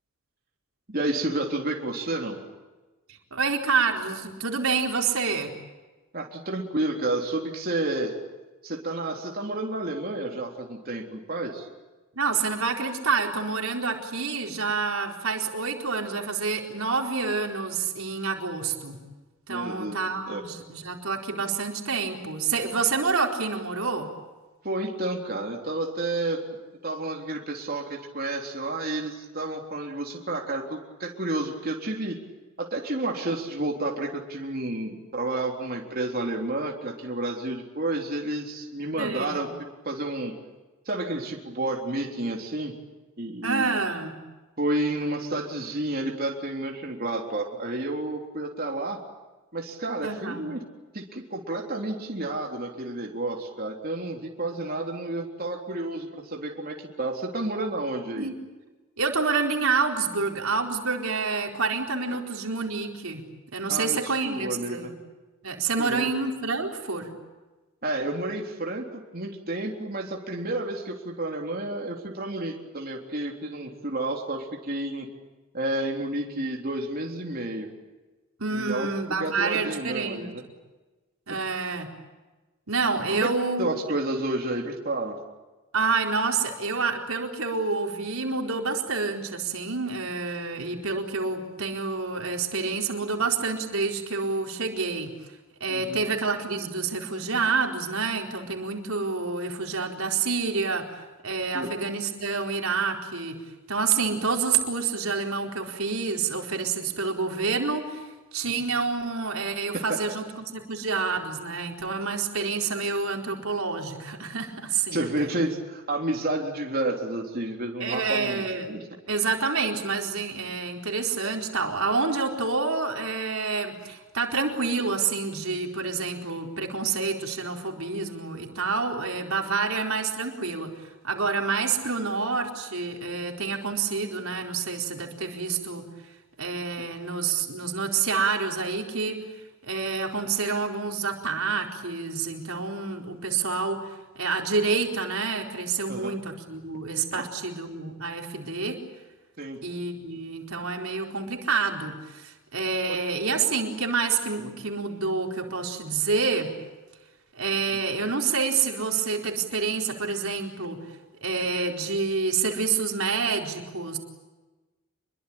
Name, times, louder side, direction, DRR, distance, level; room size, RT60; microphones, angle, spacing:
voice 1, 0.9-2.4 6.1-8.2 8.6-11.6 19.5-20.0 20.3-20.4 24.6-26.4 26.8-32.2 32.6-39.5 39.9-40.3 40.9-42.7 43.2-43.7 44.6-49.0 49.5-50.6 50.9-58.3 63.7-64.9 65.8-66.1 67.8-75.1 75.5-77.7 78.5-78.9 79.2-80.3 83.1-83.3 83.6-85.2 95.7-96.1 101.5-101.7 108.4-108.6 114.9-118.8 145.9-146.1 147.1-147.2 149.4-149.6 152.9-153.0, right 2 dB, 45° right, 1 dB, 3.6 m, -30 dB
voice 2, 3.1-5.5 12.1-19.0 19.5-24.1 39.0-39.4 43.4-44.2 50.0-50.5 58.2-58.3 59.0-63.2 63.5-64.9 65.4-67.1 78.4-80.3 81.3-81.9 82.7-83.7 85.7-95.1 95.6-103.4 103.7-110.2 110.5-115.1 117.8-118.7 119.1-135.8 136.4-139.3 139.6-148.8 149.6-156.5 157.3-160.8 161.2-164.0, right 4 dB, 90° right, 2 dB, 4.4 m, -28 dB
27.5 x 23.0 x 8.7 m, 1.2 s
head